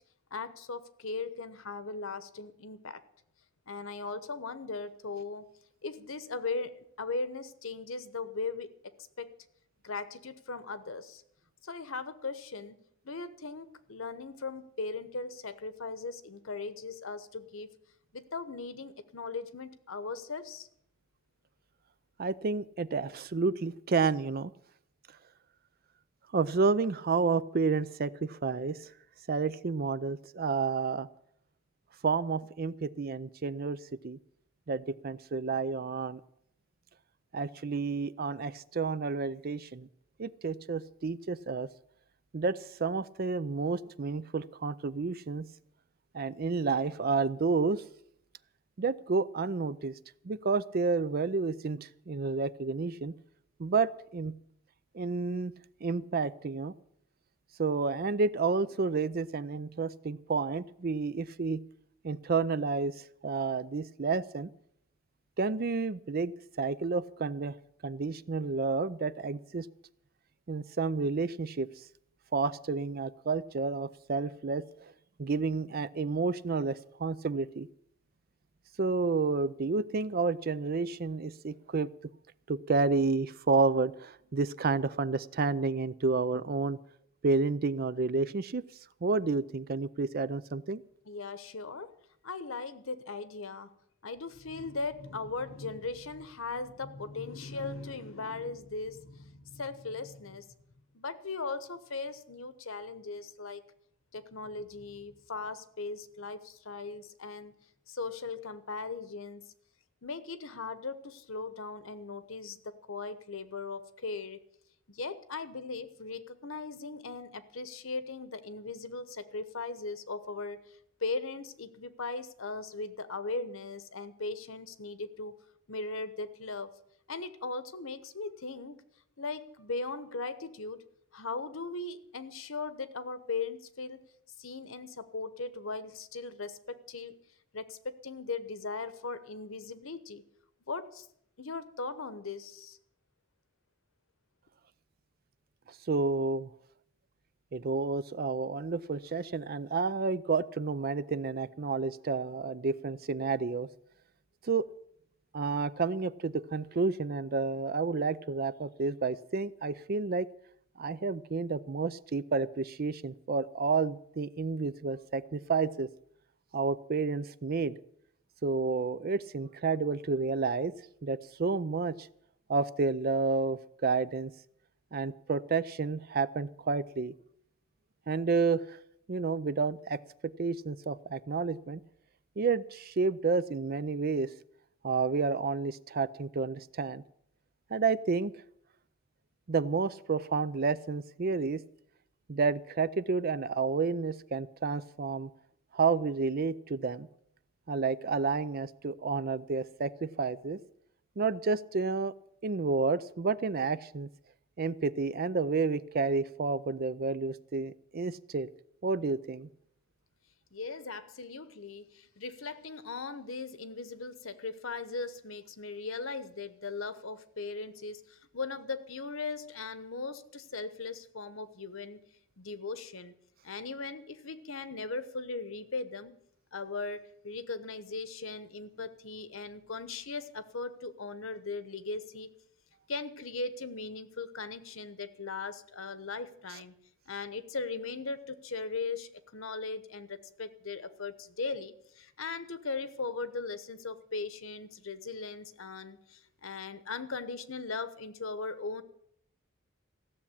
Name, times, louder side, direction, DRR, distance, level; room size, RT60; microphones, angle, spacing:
voice 1, 0.3-3.0 3.7-5.5 5.8-8.7 9.2-9.3 9.8-11.2 11.6-12.8 13.0-17.7 18.1-20.7 91.1-91.9 92.2-93.7 94.0-100.5 100.9-103.6 104.1-107.5 107.9-109.4 110.0-114.4 114.9-120.6 121.0-125.4 125.7-126.8 127.1-128.8 129.2-130.8 131.1-134.0 134.4-137.2 137.5-140.2 140.7-141.1 141.4-142.8 210.5-222.0 222.4-223.1 223.4-226.1 226.5-232.3 232.9-236.7 237.1-248.8, left 4 dB, 75° left, 13 dB, 1.0 m, -38 dB
voice 2, 22.2-24.5 26.3-28.8 29.3-31.1 32.0-33.8 34.0-34.2 34.7-36.2 37.3-39.9 40.2-41.7 42.3-45.5 46.1-47.8 48.8-49.9 50.2-53.1 53.6-54.3 54.9-55.5 55.8-56.7 57.6-61.6 62.0-62.9 63.2-64.5 65.4-67.6 67.8-69.7 70.5-71.7 72.3-74.9 75.2-77.7 78.8-81.9 82.5-86.8 87.2-88.6 89.0-90.8 145.9-146.5 147.5-153.7 154.4-154.6 155.3-160.3 160.8-165.9 166.5-167.8 168.4-170.7 171.0-172.1 172.5-174.3 174.9-177.1 178.1-178.6 179.1-181.8 182.4-184.3 184.8-187.0 187.7-188.3 189.5-191.6 192.3-195.3 195.7-197.1 197.7-200.6 201.2-202.1 202.4-204.1 204.6-208.5 208.8-209.5, right 4 dB, 45° right, 17 dB, 0.5 m, -30 dB
15.5 x 7.2 x 9.9 m, 0.71 s
head